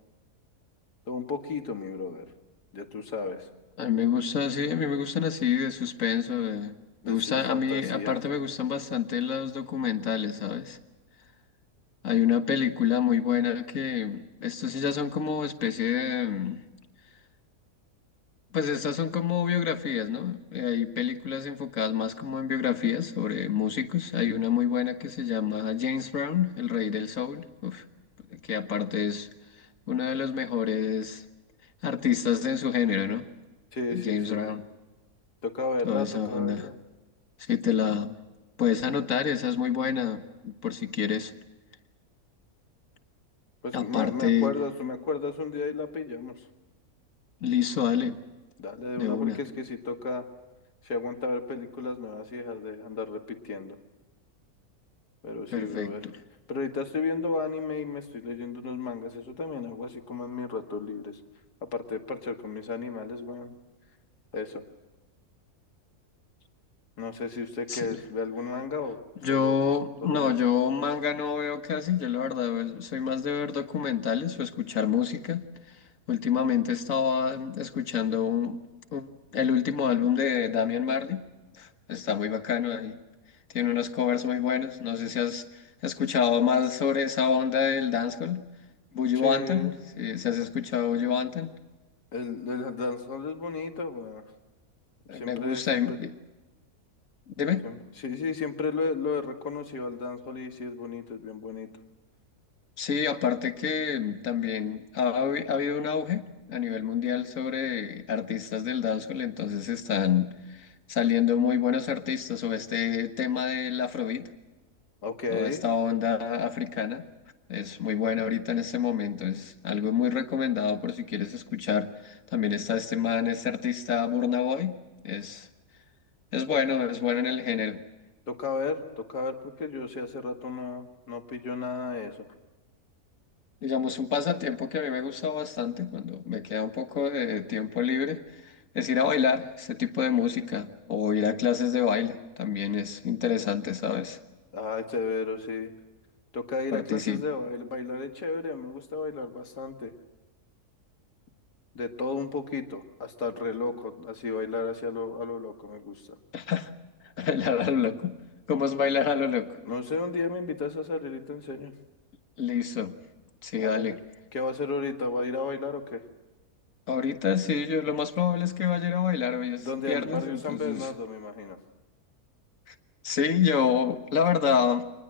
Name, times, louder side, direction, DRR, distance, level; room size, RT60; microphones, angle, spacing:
voice 1, 1.1-2.3 2.7-3.5 7.0-8.2 33.7-34.4 35.4-36.7 43.6-46.4 48.6-50.3 50.8-53.8 55.2-56.1 56.5-61.2 61.6-63.5 64.3-64.6 67.0-69.6 70.0-70.4 89.2-89.7 92.1-94.3 95.1-96.0 97.6-97.8 98.0-101.7 115.0-115.6 128.3-132.3 144.5-145.7 146.3-149.9 151.7-156.0 159.6-161.7 163.6-164.0 164.3-166.0 169.6-171.6, left 4 dB, 90° left, 5 dB, 2.6 m, -33 dB
voice 2, 3.8-6.8 7.1-10.8 12.0-16.6 18.5-27.8 28.3-29.3 29.9-31.2 31.8-33.2 33.9-34.6 35.8-36.7 37.4-38.2 38.6-41.3 43.7-44.5 47.4-48.2 49.0-49.4 55.5-56.1 67.7-68.0 69.2-75.5 76.1-78.6 78.9-81.2 81.6-83.0 83.5-88.5 88.9-91.5 95.1-96.1 97.3-97.6 102.8-114.3 115.3-117.0 117.5-124.8 125.0-125.5 126.3-127.8 133.6-144.2 146.7-147.2 156.3-156.7 157.2-158.1 158.5-159.5 162.4-162.9 163.4-164.0 166.9-170.9 172.7-172.8 173.0-174.8, left 8 dB, 55° left, 8 dB, 1.8 m, -28 dB
26.5 x 20.5 x 7.6 m, 1.1 s
omnidirectional pair, 1.7 m